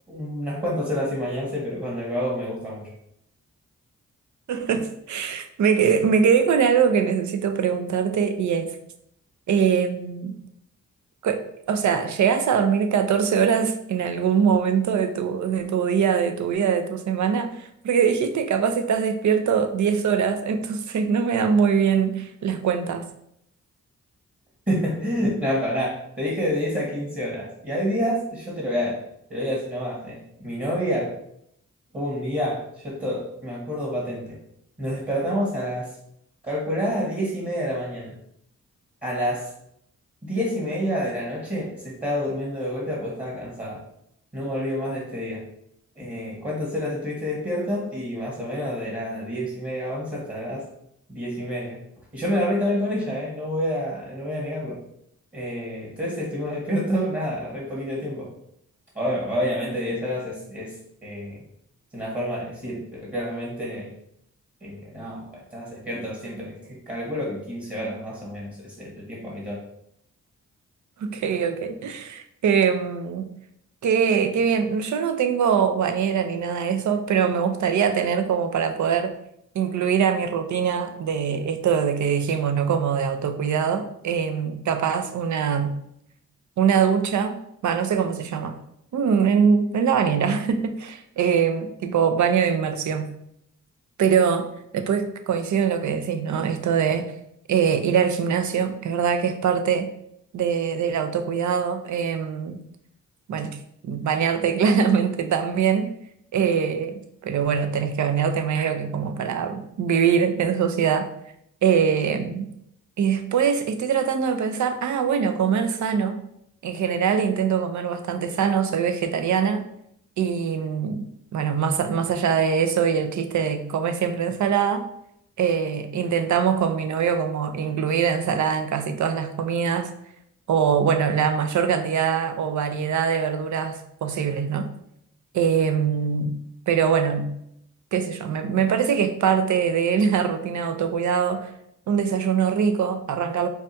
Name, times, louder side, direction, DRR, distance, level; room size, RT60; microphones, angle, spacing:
voice 1, 0.1-2.9 24.7-29.0 29.3-31.1 31.9-34.4 34.8-35.9 36.4-38.2 39.0-39.5 40.2-43.8 44.3-45.4 46.0-50.6 51.1-51.8 52.1-54.8 55.3-58.3 58.9-60.7 61.0-61.4 61.9-63.9 64.6-69.6, equal, 25° right, -5 dB, 1.4 m, -28 dB
voice 2, 4.5-8.7 9.5-10.4 11.2-23.0 71.0-73.3 73.8-79.2 79.5-85.7 86.6-87.4 87.6-88.6 88.9-93.1 94.0-94.5 94.7-97.1 97.5-99.9 100.3-102.6 103.3-103.6 103.8-105.9 106.3-111.1 111.6-112.5 113.0-116.2 116.6-119.6 120.2-121.0 121.3-124.8 125.4-129.9 130.5-134.7 135.3-136.4 136.7-137.3 137.9-141.5 141.9-143.5, right 7 dB, 65° right, 7 dB, 0.5 m, -23 dB
4.8 x 2.2 x 2.7 m, 0.74 s
cardioid pair, 55°, 32 cm